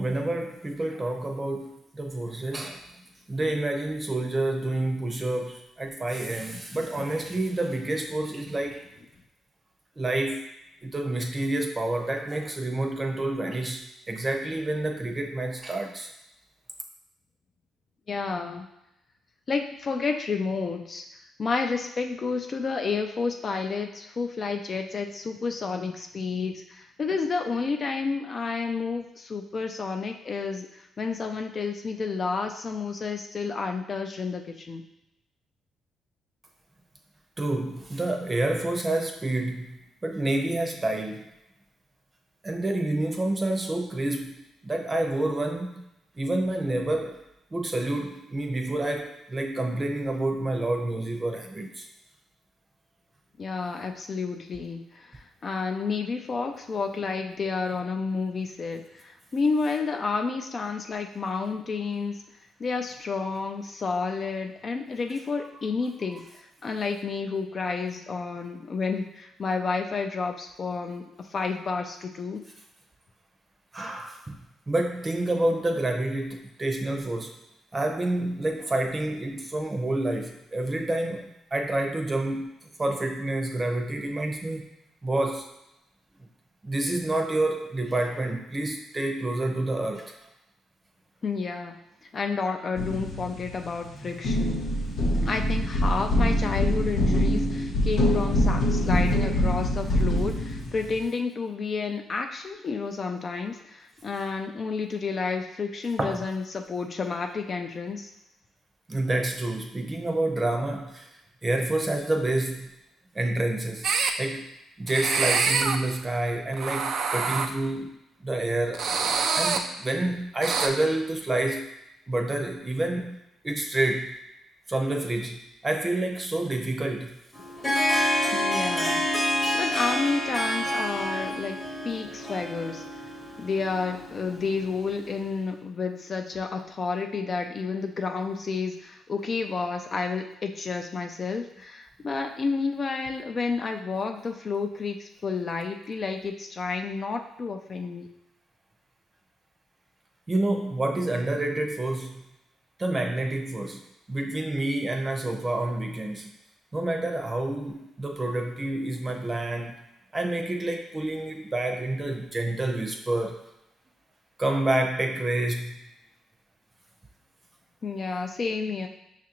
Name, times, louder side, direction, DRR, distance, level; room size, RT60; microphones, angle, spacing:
voice 1, 0.0-3.0 3.3-8.8 10.0-10.4 10.8-13.8 14.1-16.1 37.4-41.3 42.4-45.8 46.2-47.2 47.5-51.9 66.1-66.2 73.7-74.4 74.7-77.3 77.7-82.5 82.8-84.7 85.0-85.5 86.6-90.1 94.0-94.1 106.0-106.3 108.9-111.1 111.4-112.7 113.1-113.9 114.2-114.4 114.8-117.9 118.2-118.9 119.4-121.6 122.1-123.1 123.4-124.1 124.7-127.1 150.3-152.2 152.8-153.8 154.1-156.4 156.7-159.8 160.1-163.4 164.4-165.7, right 2 dB, 25° right, 2 dB, 0.7 m, -28 dB
voice 2, 6.5-6.8 18.1-18.7 19.5-21.1 21.4-34.8 53.4-62.1 62.6-66.3 66.6-72.4 91.2-91.8 92.1-94.6 95.2-108.1 128.3-131.6 131.8-132.8 133.4-148.1 167.8-168.9, left 4 dB, 40° left, 4 dB, 0.4 m, -30 dB
sound 1, 92.8-93.9 94.2-101.0, equal, 65° left, 0.9 m, -24 dB
sound 2, 113.8-114.1 114.9-115.8 116.5-117.5 118.7-119.6 120.4-120.7, right 5 dB, 65° right, 0.4 m, -25 dB
Harp, 127.3-135.1, equal, 15° left, 0.8 m, -28 dB
5.8 x 2.5 x 2.9 m, 0.88 s
cardioid pair, 90°, 0 cm